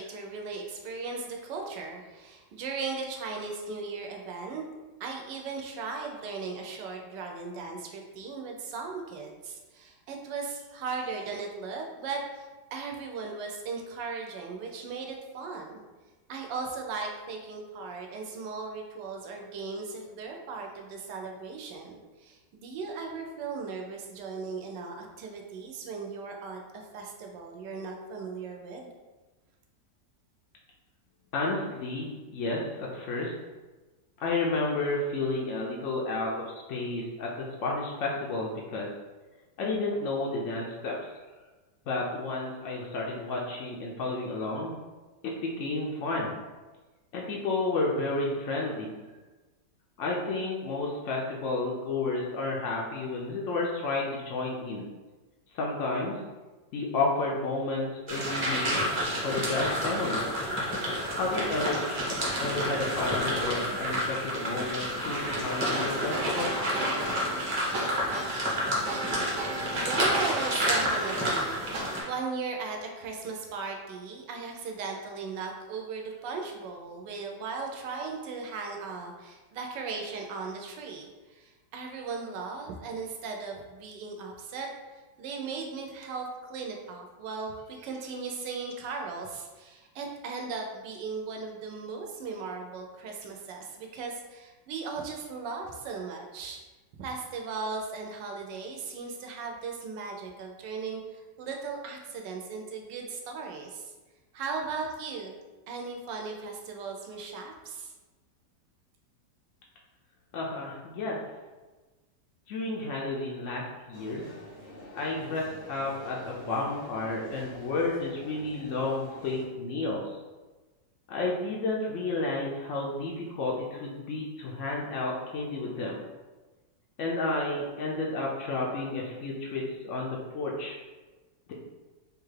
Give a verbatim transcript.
to really experience the culture. During the Chinese New Year event, I even tried learning a short dragon dance routine with some kids. It was harder than it looked, but everyone was encouraging, which made it fun. I also like taking part in small rituals or games if they're part of the celebration. Do you ever feel nervous joining in uh, activities when you're at a festival you're not familiar with? Honestly, yes, at first. I remember feeling a little out of space at the Spanish festival because I didn't know the dance steps. But once I started watching and following along, it became fun, and people were very friendly. I think most festival goers are happy when visitors try to join in. Sometimes the awkward moments only make for the best memories. Have you ever ever had a funny or unexpected moment in the Chinese festival? Yes, definitely. One year at a Christmas party, I accidentally knocked over the punch bowl while while trying to hang a decoration on the tree. Everyone laughed, and instead of being upset, they made me help clean it up while we continued singing carols. It ended up being one of the most memorable Christmases because we all just laughed so much. Festivals and holidays seems to have this magic of turning little accidents into good stories. How about you? Any funny festivals mishaps? Uh, yes. During Halloween last year, I dressed up as a vampire and wore these really long fake nails. I didn't realize how difficult it would be to hand out candy with them, and I ended up dropping a few treats on the porch.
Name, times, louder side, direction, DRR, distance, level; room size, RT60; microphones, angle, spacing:
voice 1, 0.0-4.6 5.0-15.8 16.3-28.9 69.2-84.7 84.9-96.6 97.0-103.9 104.3-105.4 105.7-107.9, right 4 dB, 90° right, 2 dB, 1.2 m, -37 dB
voice 2, 31.3-33.3 34.2-36.4 36.7-38.9 39.6-41.0 41.9-44.7 45.2-46.3 47.1-49.0 50.0-54.9 55.5-56.2 56.7-58.8 59.2-60.3 61.2-62.0 62.4-66.5 110.3-111.2 112.5-114.2 114.9-120.2 121.1-126.0 127.0-130.8, left 2 dB, 90° left, -2 dB, 0.6 m, -31 dB
sound 1, 58.1-72.0, equal, 40° right, 0.7 m, -29 dB
sound 2, 65.7-71.8, right 2 dB, 65° right, 1.0 m, -36 dB
sound 3, 113.9-119.4, left 1 dB, 55° left, 0.6 m, -47 dB
3.4 x 2.3 x 3.2 m, 1.2 s
omnidirectional pair, 1.8 m